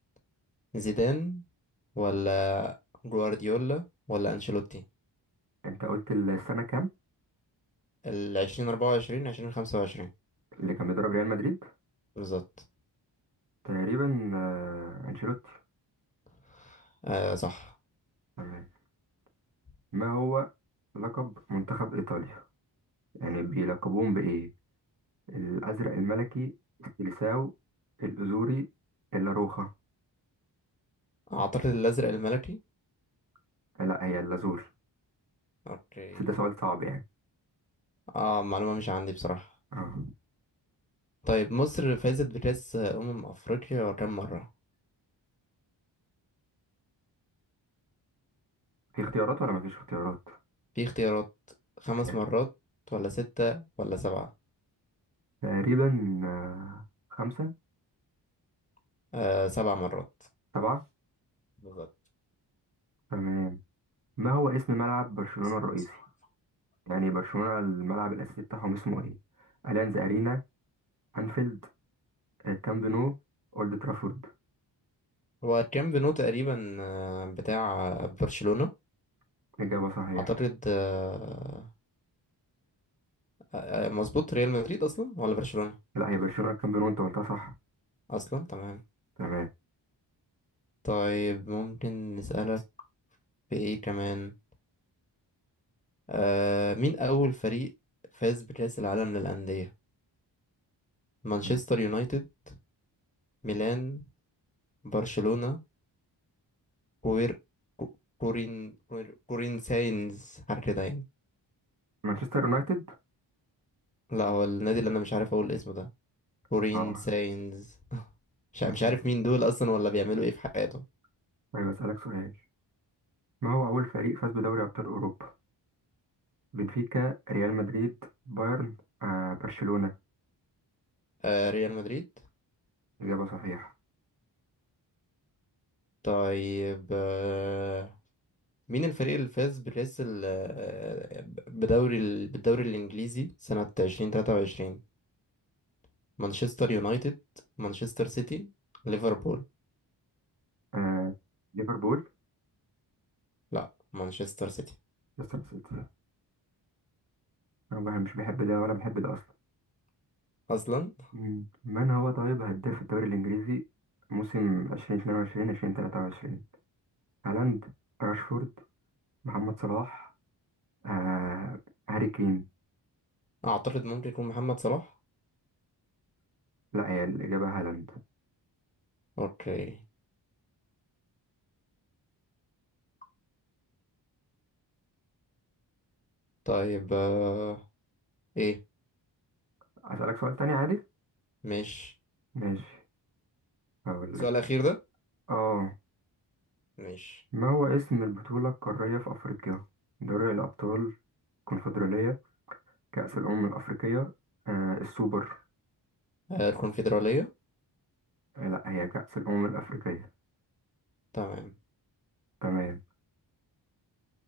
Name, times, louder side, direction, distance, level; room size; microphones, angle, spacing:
voice 1, 0.7-1.4 2.0-2.7 3.0-4.8 8.0-10.1 12.2-12.4 16.5-16.8 17.0-17.7 31.3-32.6 35.7-36.2 38.1-39.5 41.2-44.5 50.8-51.2 51.8-52.5 52.9-54.3 59.1-60.0 61.6-61.9 75.4-78.7 80.3-81.7 83.5-85.7 88.1-88.8 90.8-92.6 93.5-94.3 96.1-97.7 98.1-99.7 101.2-102.5 103.4-104.0 104.8-105.6 107.0-107.4 107.8-107.9 108.2-111.0 114.1-115.9 116.5-117.7 117.9-118.1 118.5-120.8 131.2-132.0 136.0-137.9 138.7-144.8 146.2-147.2 147.6-148.5 148.8-149.4 153.5-153.7 153.9-154.6 160.5-161.1 173.4-174.9 179.2-179.8 186.5-187.6 188.4-188.6 191.4-191.9 194.2-194.8 196.8-197.2 206.3-207.3 211.1-211.5, left 1 dB, 15° left, 1.2 m, -30 dB
voice 2, 5.6-6.9 10.6-11.7 13.6-15.6 18.4-18.6 19.9-20.5 20.9-22.4 23.2-24.5 25.3-26.5 26.8-27.5 28.0-28.6 29.1-29.7 33.8-34.7 36.1-37.0 39.7-40.1 48.9-50.4 52.1-52.2 55.4-56.8 57.1-57.5 60.5-60.8 63.1-63.6 64.2-66.0 66.9-69.1 69.6-70.4 71.1-71.6 72.4-73.1 73.5-74.3 79.6-80.3 85.9-87.5 89.2-89.5 101.4-101.6 112.0-113.0 116.7-117.0 118.6-118.9 120.1-120.2 121.5-122.3 123.4-125.3 126.5-127.9 128.3-128.7 129.0-129.9 133.0-133.7 150.7-151.1 151.5-152.0 155.2-155.8 157.7-159.2 161.1-163.6 164.1-166.4 167.2-167.7 168.0-168.5 169.2-170.1 170.8-171.6 171.9-172.4 176.7-178.0 189.8-190.8 192.3-192.8 193.8-194.2 195.3-195.7 197.3-199.6 200.0-200.9 201.5-202.1 202.9-204.1 204.5-205.4 208.3-210.1 212.4-212.8, right 1 dB, 45° right, 1.3 m, -30 dB
5.5 x 2.7 x 2.7 m
cardioid pair, 60°, 46 cm